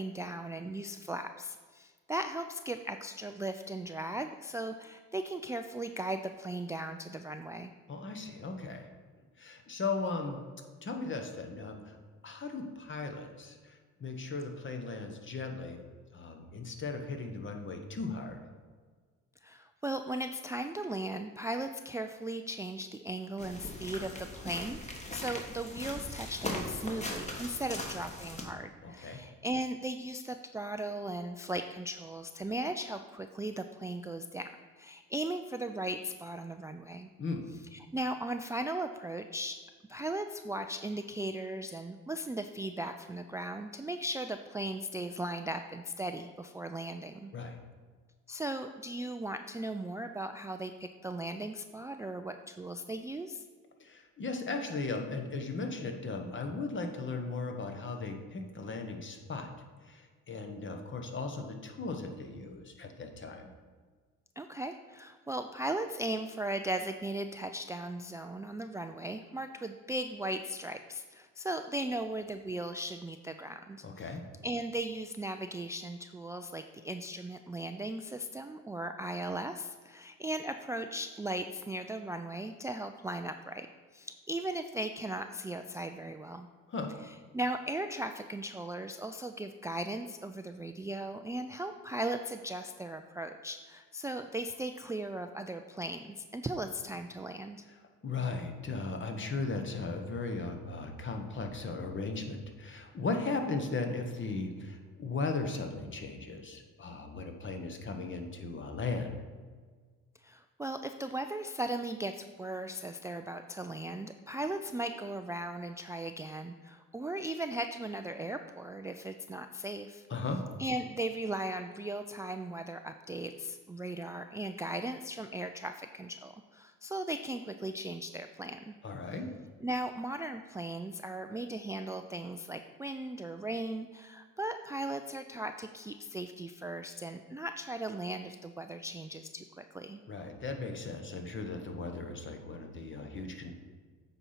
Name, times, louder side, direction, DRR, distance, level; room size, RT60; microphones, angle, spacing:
voice 1, 0.0-7.7 19.4-24.8 25.1-34.5 34.8-37.1 37.7-39.6 39.9-47.3 48.3-53.5 64.4-74.1 74.4-83.7 83.9-86.5 87.3-97.6 110.2-120.1 120.6-128.8 129.6-140.0, right 1 dB, 10° right, 7 dB, 0.3 m, -37 dB
voice 2, 7.9-8.9 9.4-10.4 10.8-12.0 12.2-15.8 16.1-18.4 28.8-29.2 37.2-37.5 47.3-47.6 53.8-59.5 59.8-63.5 73.8-74.3 86.7-86.9 98.0-109.2 120.1-120.4 128.8-129.3 140.1-143.5, left 3 dB, 40° left, 5 dB, 1.2 m, -37 dB
sound 1, 23.4-28.4, left 1 dB, 20° left, 1.5 m, -40 dB
8.1 x 4.3 x 5.7 m, 1.5 s
supercardioid pair, 75°, 31 cm